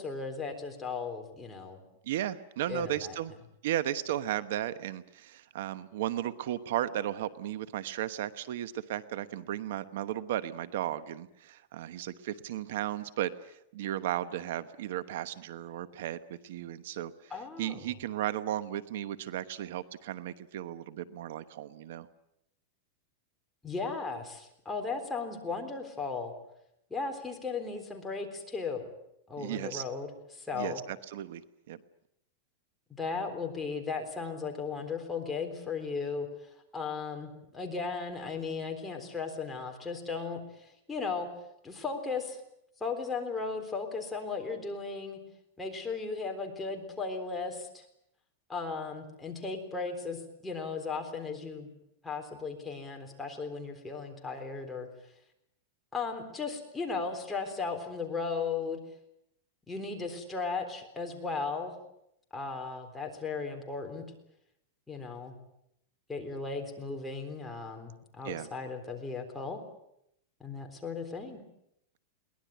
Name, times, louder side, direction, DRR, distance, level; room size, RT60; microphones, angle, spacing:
voice 1, 0.0-1.8 2.7-3.2 17.3-18.0 23.6-26.3 26.9-28.9 29.3-30.8 32.9-41.3 41.6-42.4 42.8-45.2 45.6-47.9 48.5-51.7 52.0-54.9 55.9-58.8 59.7-61.8 62.3-64.0 64.9-65.3 66.1-69.6 70.4-71.4, left 4 dB, 10° left, 1 dB, 3.8 m, -36 dB
voice 2, 2.0-3.3 3.6-17.3 17.6-22.1 29.4-29.8 30.5-31.4 31.7-31.8 68.2-68.5, right 12 dB, 70° right, 14 dB, 1.1 m, -35 dB
22.5 x 19.0 x 9.4 m, 0.79 s
supercardioid pair, 155°, 0 cm